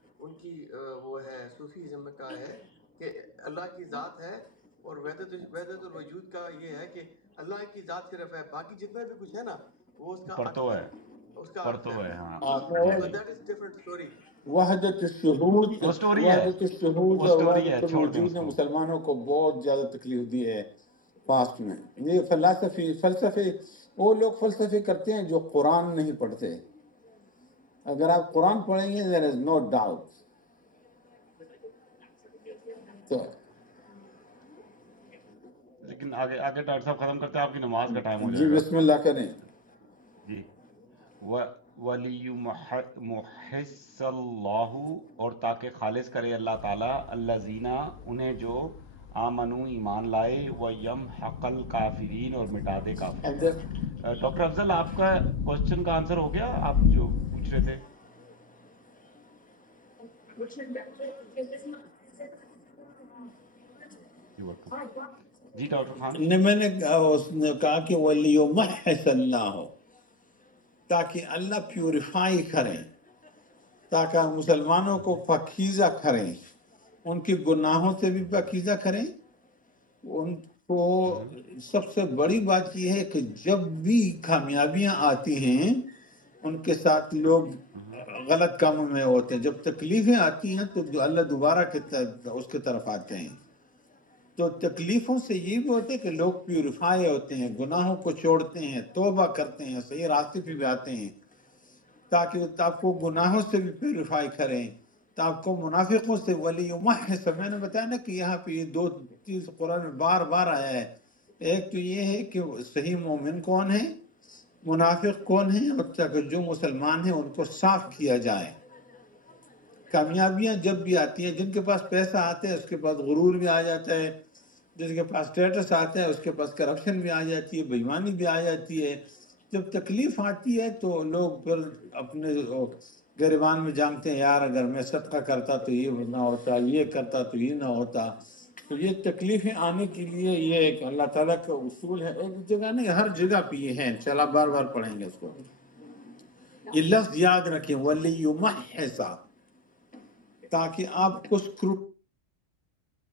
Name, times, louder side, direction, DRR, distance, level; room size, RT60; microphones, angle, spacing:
voice 1, 0.2-2.7 3.0-4.4 4.8-7.1 7.4-9.6 10.0-10.8 11.4-12.1 12.5-12.7 13.0-14.6, left 2 dB, 40° left, 6 dB, 2.0 m, -40 dB
voice 2, 10.4-10.8 11.6-12.4 12.8-13.1 15.8-16.5 17.1-18.5 35.8-38.6 40.3-40.4 41.2-41.5 41.8-48.7 49.1-53.3 54.0-57.8 64.4-64.5 65.5-66.2 81.1-81.3 87.9-88.0 147.9-148.1, right 2 dB, 25° right, 8 dB, 0.7 m, -30 dB
voice 3, 12.4-13.0 14.5-20.6 21.3-23.5 24.0-26.6 27.9-30.0 33.1-33.3 37.9-39.3 53.2-53.5 60.4-61.1 61.4-61.7 64.7-65.1 66.1-69.7 70.9-72.8 73.9-76.3 77.0-79.1 80.0-80.4 80.7-81.2 81.7-85.8 86.4-87.5 87.9-89.5 89.8-93.3 94.4-101.1 102.1-104.7 105.2-108.9 109.3-110.8 111.4-113.9 114.6-118.5 119.9-124.1 124.8-129.0 129.5-131.7 131.9-132.7 133.2-134.8 135.1-138.1 138.7-145.3 146.7-149.1 150.5-151.7, left 2 dB, 5° left, 5 dB, 1.4 m, -26 dB
sound 1, 46.5-57.7, left 7 dB, 80° left, 1.2 m, -31 dB
19.5 x 11.5 x 3.5 m, 0.32 s
omnidirectional pair, 1.3 m